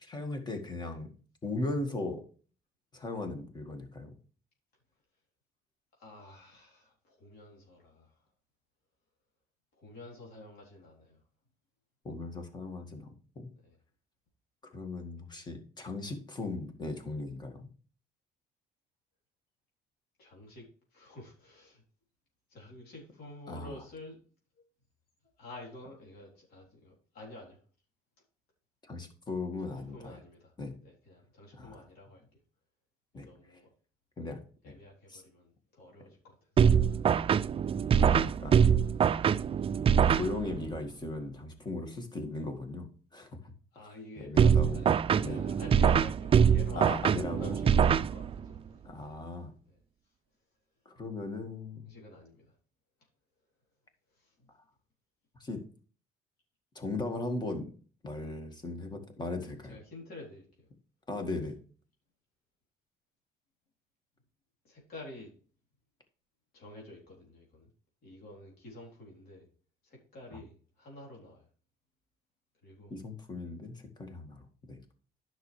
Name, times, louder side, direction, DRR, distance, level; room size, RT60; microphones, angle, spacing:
voice 1, 0.0-1.1 1.4-2.2 2.9-4.1 12.0-13.1 13.4-13.5 14.7-17.7 23.5-23.7 28.9-30.2 30.6-30.8 31.5-31.8 33.1-33.3 34.2-34.4 34.7-34.8 35.1-35.2 38.0-38.7 40.1-43.3 44.2-44.8 45.2-45.4 46.8-47.6 48.8-49.5 50.9-51.9 55.4-55.6 56.8-57.7 58.0-59.8 61.1-61.6 70.3-70.4 72.9-74.8, left 2 dB, 25° left, 5 dB, 1.9 m, -38 dB
voice 2, 6.0-8.2 9.7-11.2 13.6-13.8 20.2-20.7 20.9-21.8 22.5-24.2 25.4-27.6 29.6-30.5 30.8-32.3 33.1-33.7 34.6-36.7 43.7-44.4 44.6-49.4 49.7-49.8 51.8-52.5 54.1-54.5 59.6-60.7 64.6-65.3 66.5-67.7 68.0-69.5 69.8-71.5 72.6-73.0, left 1 dB, 65° left, -2 dB, 3.7 m, -49 dB
sound 1, 36.6-40.8 44.4-48.6, right 7 dB, 35° right, 0.4 m, -24 dB
10.5 x 6.1 x 3.4 m, 0.40 s
cardioid pair, 110°, 17 cm